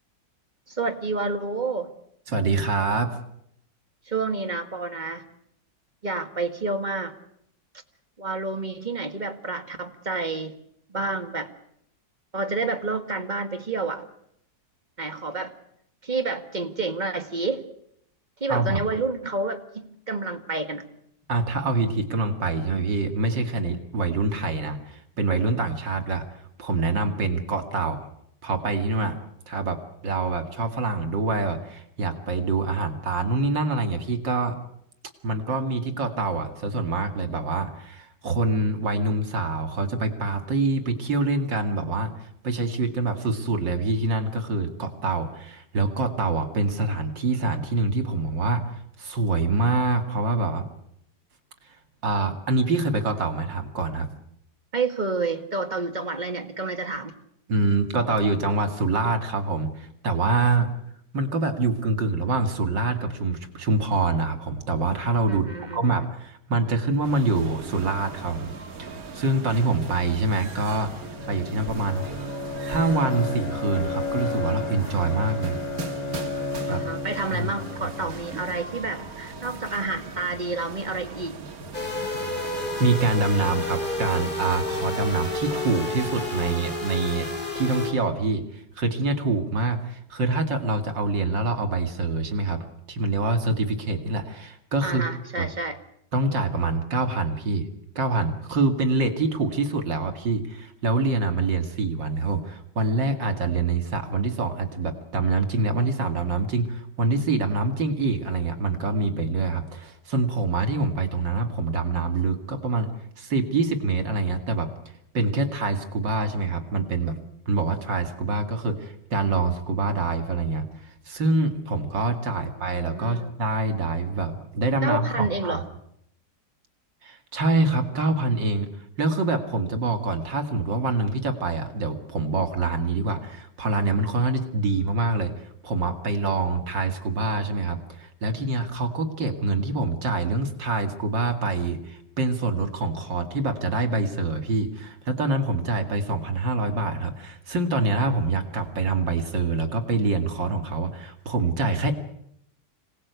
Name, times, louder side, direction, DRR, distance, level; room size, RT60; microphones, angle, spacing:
voice 1, 0.7-1.9 4.1-5.3 6.0-7.2 8.2-10.5 10.9-11.5 12.3-14.0 15.0-15.6 16.0-17.6 18.4-20.8 54.7-57.1 65.3-66.0 76.7-81.4 94.8-95.8 122.3-123.3 124.8-125.6, right 3 dB, 25° right, 6 dB, 1.8 m, -29 dB
voice 2, 2.3-3.1 18.5-18.8 21.3-26.2 26.6-28.0 28.4-29.2 29.5-34.6 35.2-42.1 42.4-48.7 49.0-50.7 52.0-54.1 57.5-60.7 61.1-65.5 65.7-68.5 68.8-70.9 71.3-72.3 72.7-75.6 76.7-76.8 77.4-77.5 82.8-95.1 95.4-95.5 96.1-97.7 98.0-112.9 113.2-114.7 115.1-117.1 117.5-120.7 121.1-125.6 127.0-128.7 129.0-135.3 135.6-151.9, right 3 dB, 70° right, 7 dB, 2.9 m, -25 dB
sound 1, 67.0-86.5, right 4 dB, 50° right, 1.9 m, -39 dB
Bowed string instrument, 70.8-78.6, left 3 dB, 70° left, 2.2 m, -33 dB
Synthesized Air Raid Siren With Delay, 81.7-87.9, left 2 dB, 25° left, 5.1 m, -30 dB
26.0 x 18.5 x 8.3 m, 0.75 s
omnidirectional pair, 2.1 m